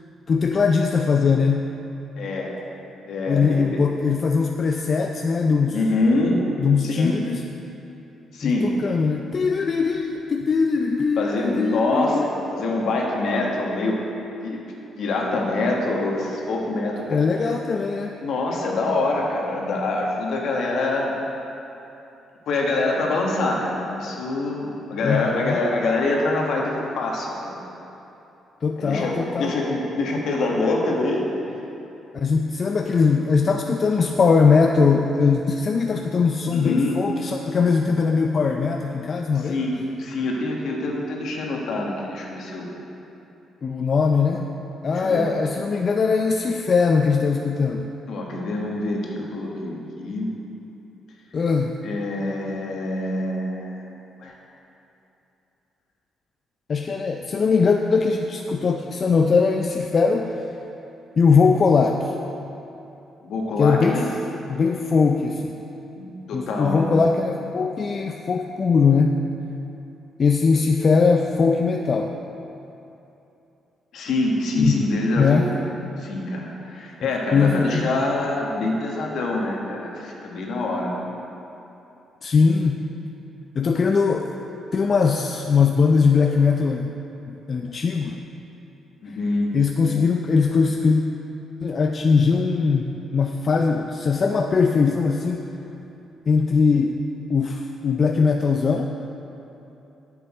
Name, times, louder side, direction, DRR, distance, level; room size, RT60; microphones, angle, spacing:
voice 1, 0.3-1.7 3.3-5.8 6.6-7.4 8.4-12.3 17.1-18.1 25.0-25.6 28.6-29.5 32.1-39.6 43.6-44.5 44.8-47.9 51.3-51.7 56.7-60.5 61.2-62.1 63.6-64.1 64.5-65.6 66.3-69.2 70.2-72.1 74.6-74.8 75.2-75.5 77.0-77.9 82.2-82.8 83.6-84.3 84.7-87.0 87.3-88.2 89.5-91.0 91.6-95.4 96.3-97.0 97.3-98.9, left 5 dB, 45° left, 3 dB, 0.4 m, -20 dB
voice 2, 2.2-2.5 3.1-3.6 5.7-6.4 6.8-7.2 8.3-8.7 11.2-14.0 14.4-14.6 15.0-17.2 18.2-21.1 22.5-27.6 28.8-31.3 36.5-37.0 39.4-42.7 44.9-45.2 48.1-50.3 51.8-53.9 54.2-54.3 63.2-64.1 66.0-66.9 73.9-75.4 75.7-80.9 89.0-89.6, left 2 dB, 70° left, -1 dB, 1.5 m, -25 dB
9.9 x 6.9 x 4.2 m, 2.9 s
cardioid pair, 90°, 0 cm